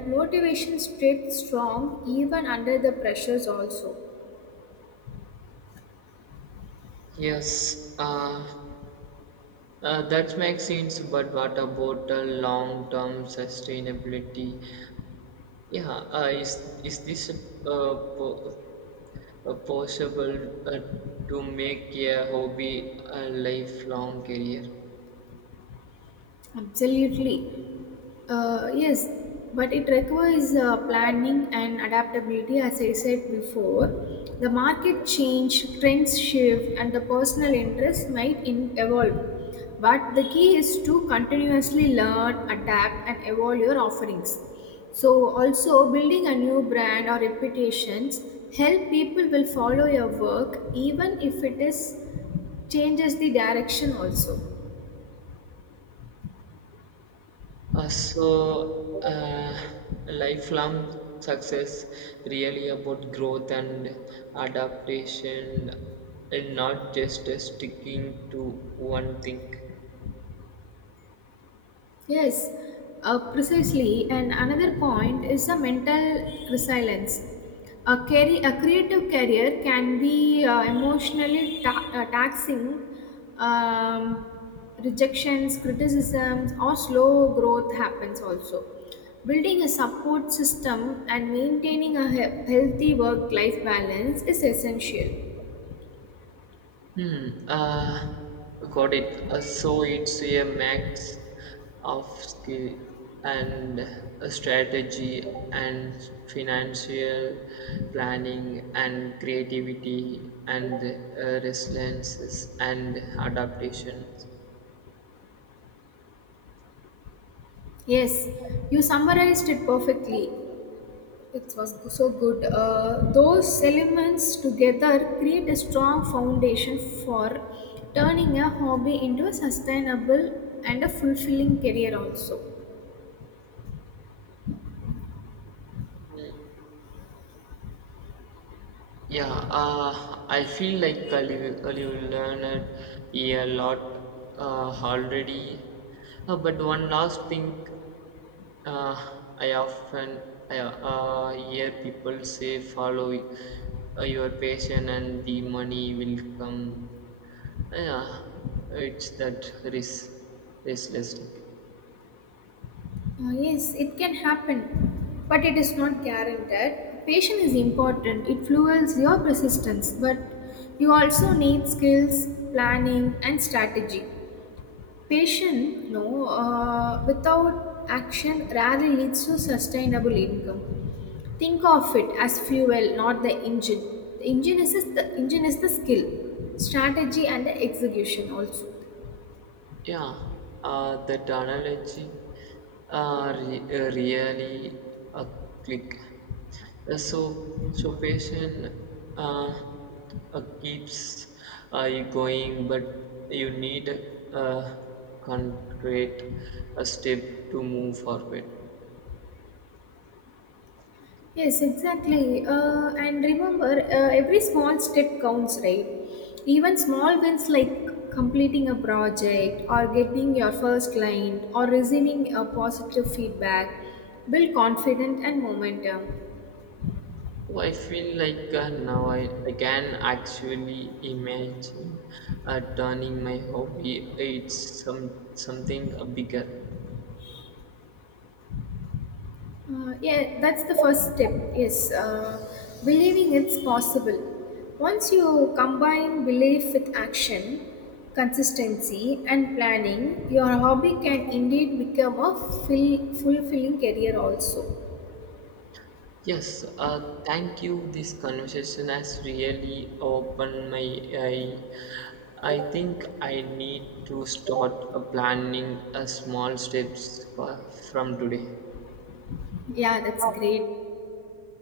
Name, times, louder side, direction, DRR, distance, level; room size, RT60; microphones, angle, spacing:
voice 1, 0.0-3.9 26.5-27.4 28.3-29.0 29.5-33.9 34.4-39.2 39.8-44.2 45.0-48.1 48.5-50.5 50.7-51.8 52.3-52.4 52.7-54.4 57.7-57.8 68.9-69.0 72.1-72.4 73.0-77.1 77.9-82.8 83.4-84.2 84.8-88.6 89.2-95.1 107.7-107.9 113.1-113.3 117.9-118.1 118.5-120.3 121.6-121.7 122.0-126.8 127.1-127.4 127.9-130.3 130.6-132.4 134.8-135.0 135.8-135.9 142.5-142.6 163.2-164.9 165.3-166.7 167.1-170.2 170.8-172.1 172.5-174.0 175.1-177.6 177.9-180.9 181.4-183.8 184.2-186.1 186.4-188.5 190.2-190.3 197.6-197.7 198.1-198.2 211.4-215.9 216.5-217.7 218.1-223.7 224.3-226.1 226.8-226.9 235.6-235.8 238.5-238.6 239.7-240.9 241.3-242.4 242.8-244.2 244.8-246.6 246.9-247.6 248.2-252.4 252.6-253.0 253.2-254.7 269.3-269.4 269.7-270.1 270.4-270.6, left 6 dB, 65° left, 11 dB, 1.2 m, -23 dB
voice 2, 7.1-8.6 9.8-14.9 15.7-18.5 19.2-20.9 21.3-24.7 31.0-31.1 34.9-35.0 57.7-59.8 60.1-60.9 61.2-65.8 66.3-69.4 74.6-74.7 97.0-98.1 98.6-102.8 103.2-114.1 136.1-136.4 139.1-144.0 144.3-145.6 146.0-147.8 148.6-153.6 154.0-156.8 157.3-158.2 158.7-160.1 160.6-161.3 189.8-190.3 190.6-192.5 192.9-194.8 195.1-195.3 195.6-196.1 196.5-197.4 197.7-198.7 199.2-199.6 200.3-202.9 203.3-204.0 204.3-204.8 205.2-208.5 221.6-221.7 227.5-236.5 240.1-240.3 240.8-240.9 251.3-251.4 255.7-255.9 256.2-268.5 270.2-270.4, right 8 dB, 80° right, 12 dB, 1.5 m, -29 dB
25.0 x 18.5 x 5.9 m, 2.9 s
omnidirectional pair, 1.7 m